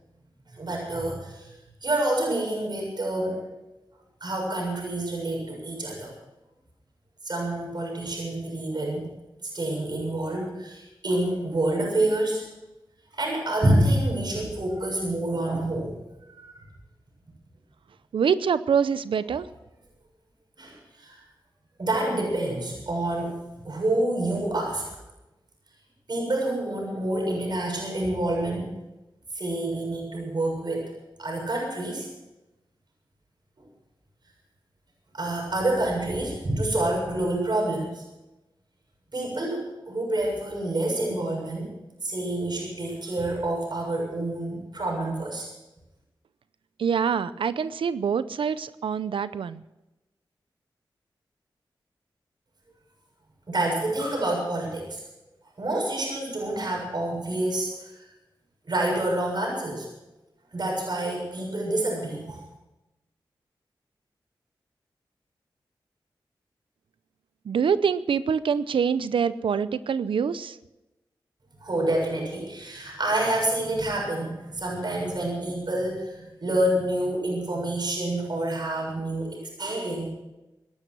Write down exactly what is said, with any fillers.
But uh, you're also dealing with um, how countries relate to each other. Some politicians believe in staying involved in world affairs, and other think we should focus more on home. Which approach is better? That depends on who you ask. People who want more international involvement say we need to work with other countries, uh, other countries to solve global problems. People who prefer less involvement say we should take care of our own problem first. Yeah, I can see both sides on that one. That's the thing about politics. Most issues don't have obvious right or wrong answers. That's why people disagree. Do you think people can change their political views? Oh, definitely. I have seen it happen sometimes when people learn new information or have new experience.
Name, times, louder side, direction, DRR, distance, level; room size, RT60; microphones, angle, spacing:
voice 1, 0.5-1.5 1.8-3.4 4.2-6.1 7.2-9.1 9.4-12.5 13.1-16.0 16.3-16.7 20.6-21.2 21.8-23.4 23.6-24.9 26.1-28.8 29.3-30.9 31.2-32.1 33.6-33.7 35.1-38.0 39.1-41.8 42.0-45.5 53.5-55.0 55.6-58.1 58.7-59.9 60.5-62.5 71.6-80.1, right 1 dB, 55° right, -1 dB, 7.0 m, -28 dB
voice 2, 18.1-19.5 46.8-49.6 67.5-70.6, right 6 dB, 85° right, 15 dB, 0.6 m, -25 dB
19.0 x 10.5 x 6.3 m, 0.98 s
cardioid pair, 40°, 9 cm